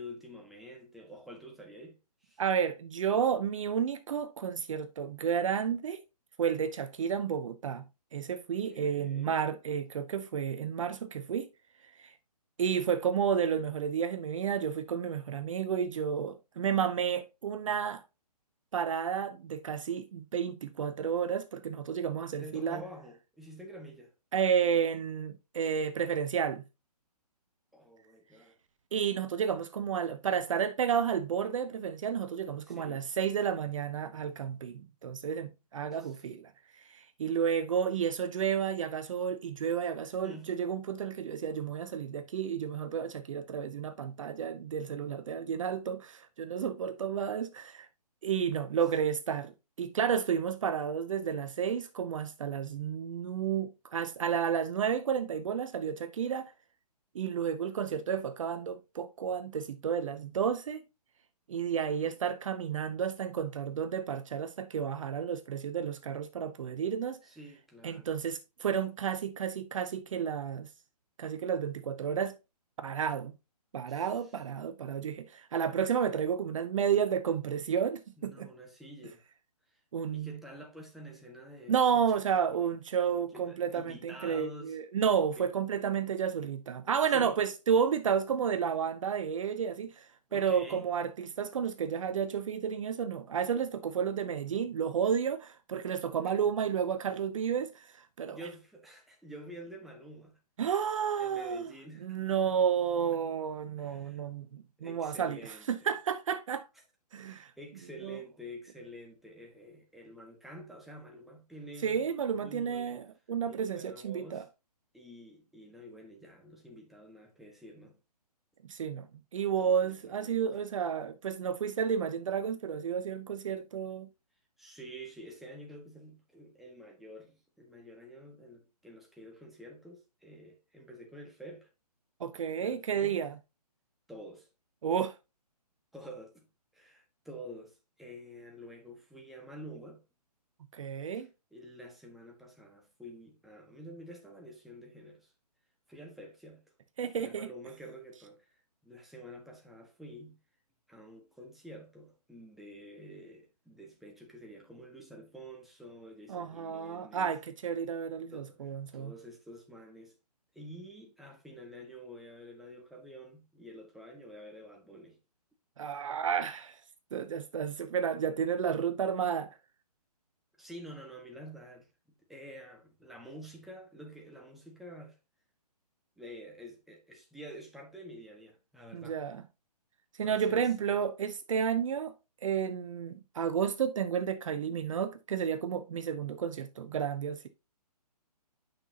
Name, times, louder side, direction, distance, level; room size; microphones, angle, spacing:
voice 1, 0.0-2.0 2.2-2.4 8.5-9.4 22.4-24.1 27.7-28.6 32.7-33.0 36.0-36.2 40.2-40.5 61.8-62.2 67.2-68.1 73.9-74.1 78.2-79.2 80.1-82.2 82.5-82.6 83.3-84.8 85.4-85.5 87.1-87.3 90.3-90.9 96.2-96.4 98.3-100.4 101.2-102.2 103.8-104.2 104.8-105.9 107.2-112.1 112.3-113.0 113.5-114.4 114.9-118.0 119.6-120.5 124.6-131.7 132.6-133.2 134.1-134.5 135.9-136.4 136.7-140.0 141.1-145.3 145.9-146.6 147.2-148.5 148.8-150.4 150.9-157.4 158.3-160.1 160.5-165.2 170.6-171.9 172.3-175.2 176.2-179.2 180.2-180.7, equal, ahead, 1.3 m, -48 dB
voice 2, 2.4-6.0 6.4-7.8 8.1-11.5 11.9-12.1 12.6-18.0 18.7-22.8 24.3-26.6 28.9-36.5 36.8-47.9 48.2-49.5 49.8-56.5 57.1-60.8 61.5-67.2 67.8-70.7 71.2-72.3 72.8-73.3 73.7-78.5 79.9-80.4 81.7-98.4 100.6-101.7 102.0-105.4 105.7-106.6 107.1-107.5 108.0-108.2 111.8-114.4 118.6-119.1 119.3-124.1 132.2-133.3 134.8-135.1 140.7-141.3 147.0-147.5 156.3-159.1 165.8-166.8 167.1-169.5 178.9-179.4 180.2-182.1 182.4-187.5, right 7 dB, 50° right, 0.7 m, -31 dB
8.9 x 5.8 x 2.8 m
figure-of-eight pair, 140°, 21 cm